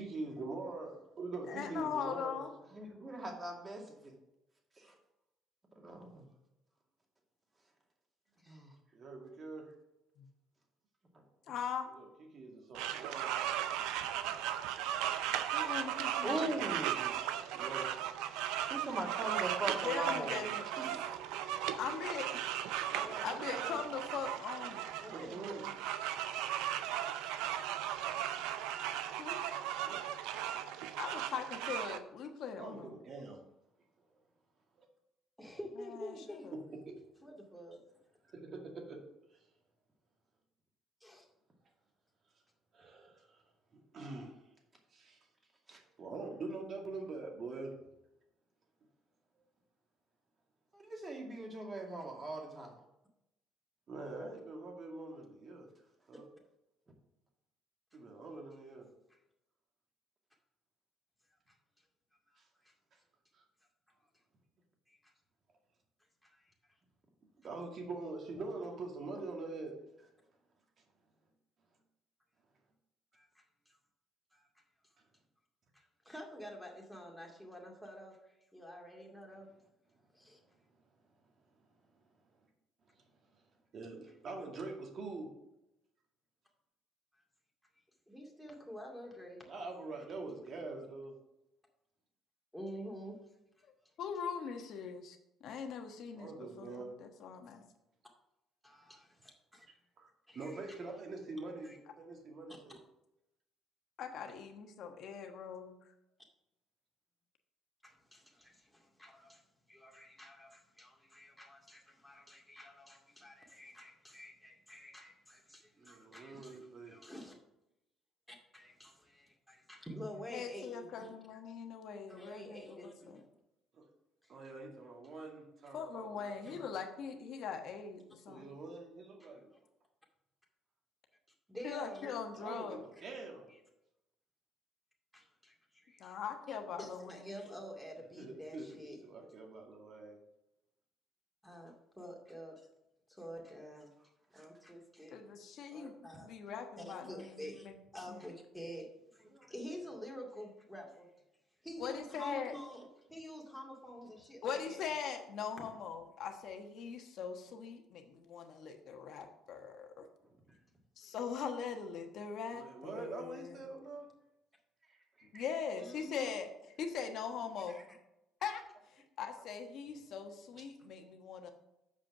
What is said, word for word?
Kiki Gamora. Who the Ain't no hold on. We're not our best fit. Hold on. You heard me, Kara? Ah. Uh, Kiki is the song. Ooh. He's talking about come the fuck on. I bet. I bet come the fuck on. I was talking to it. We played it on. Damn. Man, shut up. What the fuck? Well, I don't do no doubling back, boy. You say you be with your baby mama all the time. Man, I ain't been with my baby mama in a year. Huh? She been longer than a year. I would keep on what she doing. I'll put some money on her head. I forgot about this song. Now she want a photo. You already know though. Yeah, I thought Drake was cool. He's still cool. I love Drake. I was right. That was gas though. Mm-hmm. Who room this is? I ain't never seen this oh, before. That's all I'm asking. No, basically, I think this is money. I think this is money too. I gotta eat me some egg rolls. Lil Wayne ate money in the way. Lil Wayne ate this one. Oh yeah, he's on one time. Fuck Lil Wayne. He look like he he got AIDS or something. Lil Wayne, he look like. He look like he on drugs. Damn. Nah, I care about Lil Wayne. F O had to beat that shit. I care about Lil Wayne. I fucked up, tore down. I'm twisted. The shit he uh, be rapping about. He's a lyrical rapper. He what he said? He used homophones and shit. What like he that. said? No homo. I said he's so sweet, make me want to lick the rapper. So I let him lick the rapper. Wait, what? That's what he said on that? Yes, he said. He said no homo. I said he's so sweet, make me want to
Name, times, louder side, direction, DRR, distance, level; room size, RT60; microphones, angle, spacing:
voice 1, 0.0-2.5 8.9-9.6 11.9-12.1 12.3-13.3 16.4-16.7 16.9-17.9 25.1-25.6 29.8-30.0 32.6-33.4 34.8-34.9 36.9-37.0 38.3-39.0 42.7-43.4 43.7-44.4 44.9-45.2 45.7-47.7 53.9-55.7 56.1-56.3 57.9-58.9 62.4-62.5 62.9-63.0 63.3-63.4 67.4-69.8 82.9-83.0 83.7-85.3 89.5-91.1 96.1-96.9 100.0-102.8 115.8-116.9 123.7-123.8 124.3-126.7 128.3-129.5 132.3-133.5 138.2-138.7 139.0-140.2 162.5-164.1, right 3 dB, 50° right, 2 dB, 2.1 m, -45 dB
voice 2, 1.5-2.5 10.2-10.3 11.5-11.9 15.5-16.5 19.8-20.7 21.7-22.4 23.2-24.9 29.2-29.4 31.0-32.9 35.8-36.5 93.6-93.7 94.0-97.6 104.0-105.7 120.3-123.2 125.7-128.5 131.6-132.8 136.0-137.3 145.1-145.9 146.2-147.7 148.1-148.2 151.8-152.6 154.4-160.1 161.0-163.7 165.3-166.5 166.8-167.8 168.4-168.6 168.9-171.5, left 6 dB, 65° left, 5 dB, 1.2 m, -41 dB
voice 3, 2.7-3.8 4.8-4.9 5.8-6.2 8.5-8.7 16.2-16.9 18.7-20.4 20.8-20.9 45.7-45.8 50.7-52.7 149.3-149.5 165.3-165.5, right 2 dB, 30° right, 0 dB, 2.4 m, -39 dB
voice 4, 8.4-8.8 22.9-23.8 25.0-25.8 28.1-28.2 29.3-29.5 35.4-36.5 37.2-37.8 41.0-41.3 59.1-59.2 61.3-61.5 62.3-62.8 63.9-64.1 64.9-65.1 66.2-66.5 73.1-73.8 74.3-74.5 75.7-79.5 80.1-80.4 88.1-89.4 92.5-93.2 93.6-93.7 98.6-99.7 100.3-100.9 101.6-101.8 107.8-109.4 109.7-117.4 118.3-121.1 122.1-123.2 124.2-124.4 125.6-125.7 126.4-126.6 129.2-129.4 131.5-132.2 132.5-132.6 133.5-133.6 135.1-136.2 136.8-139.0 141.4-142.7 143.1-143.9 144.3-145.2 145.7-146.3 146.8-147.7 147.9-151.1 151.6-154.8 160.5-160.6 165.8-166.4 167.7-168.0 170.8-170.9, equal, ahead, -1 dB, 2.2 m, -49 dB
sound 1, 12.7-32.0, right 11 dB, 85° right, 0.5 m, -37 dB
7.1 x 5.2 x 6.0 m, 0.88 s
supercardioid pair, 80°, 0 cm